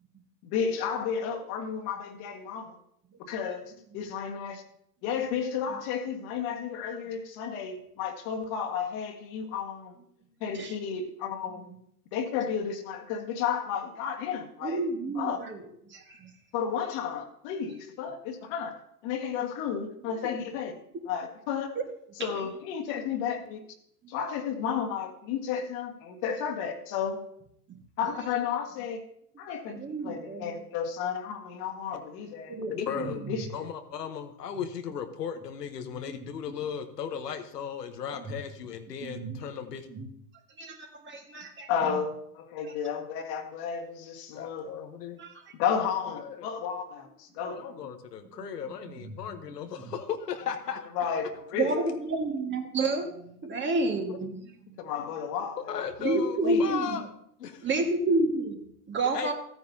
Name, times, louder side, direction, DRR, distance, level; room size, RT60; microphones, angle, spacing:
voice 1, 0.4-2.8 3.2-4.6 5.0-10.0 10.4-11.7 12.1-14.8 15.2-15.5 16.5-20.8 21.1-21.8 22.2-23.6 24.1-27.3 28.0-29.0 29.4-32.6 33.3-33.7 41.7-44.7 45.6-47.9 50.9-51.9 54.8-55.6 56.4-56.6, left 7 dB, 50° left, 4 dB, 1.8 m, -32 dB
voice 2, 14.6-15.6 15.9-16.3 20.2-20.4 21.8-21.9 22.4-22.5 27.7-27.8 29.5-30.5 32.5-33.5 35.8-36.3 39.0-39.5 39.9-40.1 40.6-41.7 42.6-42.7 45.2-45.3 48.9-49.0 51.5-54.8 56.0-57.0 57.6-59.3, right 2 dB, 25° right, 3 dB, 1.8 m, -30 dB
voice 3, 32.6-33.3 33.5-39.9 44.3-45.2 46.2-46.4 47.4-50.8 54.1-54.2 55.7-57.1 57.4-57.7 59.1-59.3, left 8 dB, 85° left, 6 dB, 1.2 m, -36 dB
14.0 x 9.3 x 2.8 m, 0.72 s
hypercardioid pair, 100°, 47 cm